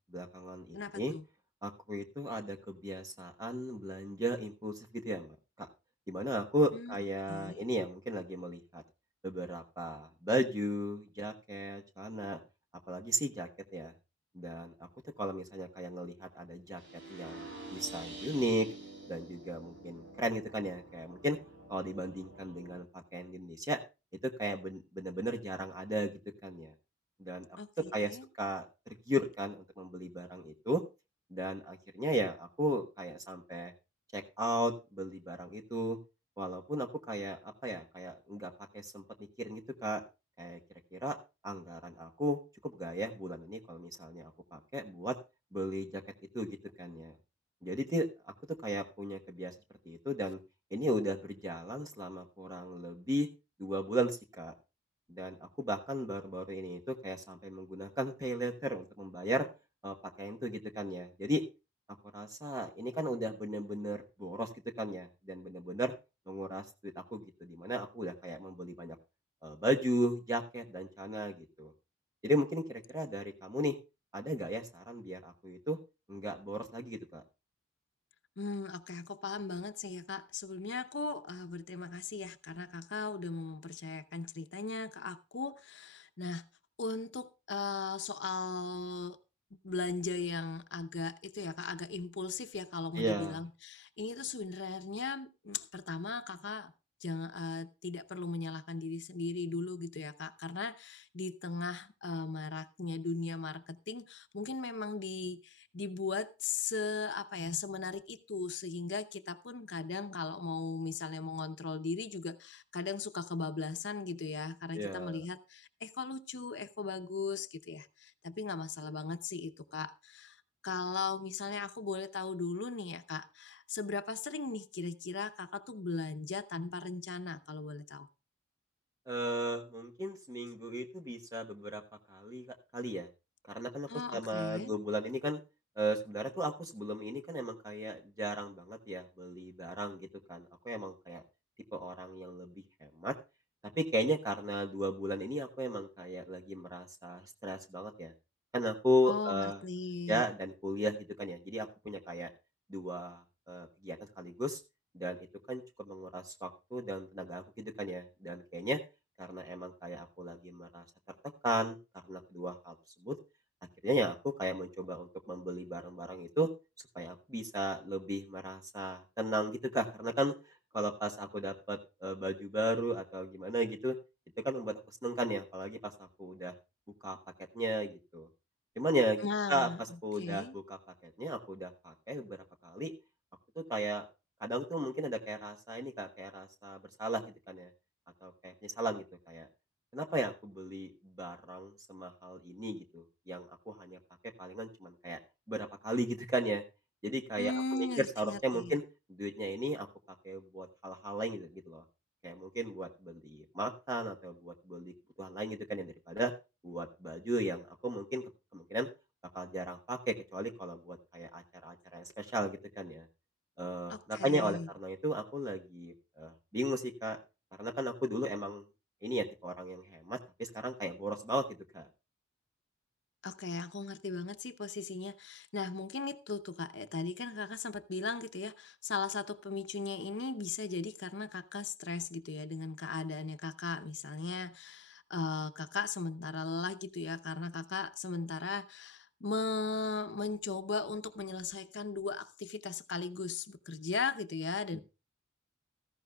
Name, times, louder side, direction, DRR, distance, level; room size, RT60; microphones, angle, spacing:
voice 1, 0.1-1.1 1.6-5.7 6.1-8.8 9.2-12.4 12.9-13.9 14.3-14.7 15.2-16.8 17.1-18.6 19.1-21.4 21.7-23.8 24.4-26.7 27.2-27.5 27.9-30.8 31.3-33.7 34.1-36.0 36.4-39.0 39.4-40.0 40.4-40.6 40.9-41.2 41.4-45.1 45.5-46.0 46.3-47.2 47.6-48.1 48.6-49.5 49.8-50.4 50.7-53.3 53.6-54.5 55.1-59.5 59.8-61.4 62.1-64.5 64.8-65.9 66.3-68.9 69.4-71.7 72.2-73.7 74.1-75.8 76.1-77.2 92.9-93.4 114.7-115.2 129.1-131.8 132.1-132.4 132.7-133.1 133.5-135.4 135.8-141.2 141.7-142.5 142.8-143.1 143.7-148.1 148.5-149.6 150.1-152.3 152.7-154.6 154.9-158.8 159.2-160.8 161.4-161.8 162.1-162.7 163.0-163.2 163.8-166.5 166.9-170.3 170.7-173.9 174.4-176.5 177.0-177.2 177.5-178.3 178.8-179.2 179.5-179.7 180.0-180.8 181.0-182.4 182.6-182.9 183.5-184.0 184.4-187.7 188.2-189.5 189.9-194.0 194.4-195.2 195.5-196.6 197.0-198.8 199.1-199.9 200.2-201.8 202.2-206.3 206.6-208.2 208.5-208.9 209.3-213.1 213.6-217.2 217.6-218.6 219.0-221.9 244.7-244.8, right 1 dB, 20° right, 4 dB, 1.1 m, -36 dB
voice 2, 0.7-1.2 6.7-7.0 7.3-7.7 27.6-28.3 78.4-86.4 86.8-89.2 89.6-96.7 97.0-120.4 120.6-128.1 133.9-134.8 149.0-150.2 179.2-180.6 197.4-198.8 213.9-214.7 223.2-244.8, left 4 dB, 70° left, 10 dB, 0.7 m, -38 dB
sound 1, 16.8-22.8, right 2 dB, 65° right, 7.2 m, -48 dB
16.5 x 14.0 x 2.3 m, 0.28 s
head